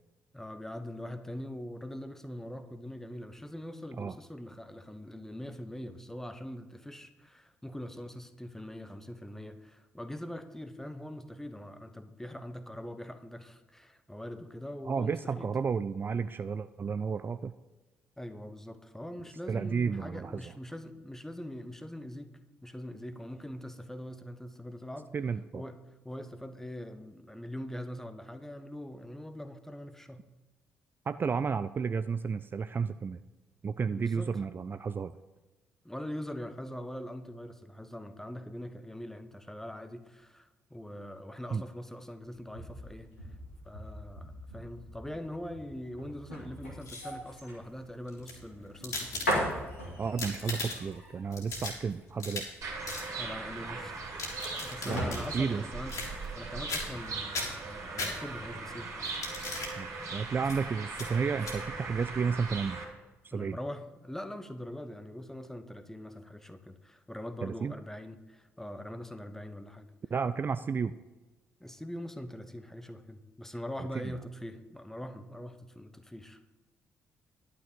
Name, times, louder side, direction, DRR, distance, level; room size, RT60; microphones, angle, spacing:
voice 1, 0.3-15.5 18.2-22.3 22.6-25.1 25.5-25.8 26.0-30.3 33.9-34.3 35.8-43.1 43.6-49.3 53.2-54.0 54.5-58.9 63.3-69.9 71.6-76.4, left 1 dB, 5° left, 10 dB, 1.0 m, -42 dB
voice 2, 14.8-17.5 19.5-20.4 25.1-25.6 31.1-33.2 33.6-35.1 41.5-41.6 50.0-52.5 54.8-55.6 59.8-62.8 63.2-63.6 67.4-67.7 70.1-70.9 73.8-74.1, right 5 dB, 30° right, 12 dB, 0.4 m, -32 dB
sound 1, 42.2-56.5 56.9-57.1, equal, 85° left, 2.1 m, -39 dB
sound 2, 46.6-47.3 48.1-49.7 50.0-51.0 51.3-52.6 52.9-53.1 53.9-55.3 55.9-56.4 56.7-57.1 57.3-58.6 59.0-59.7 60.4-60.6 60.9-61.1 61.4-61.6, left 3 dB, 55° left, 2.6 m, -38 dB
sound 3, 52.6-62.8, right 3 dB, 50° right, 2.4 m, -39 dB
11.0 x 6.0 x 6.9 m, 1.1 s
figure-of-eight pair, 40°, 7 cm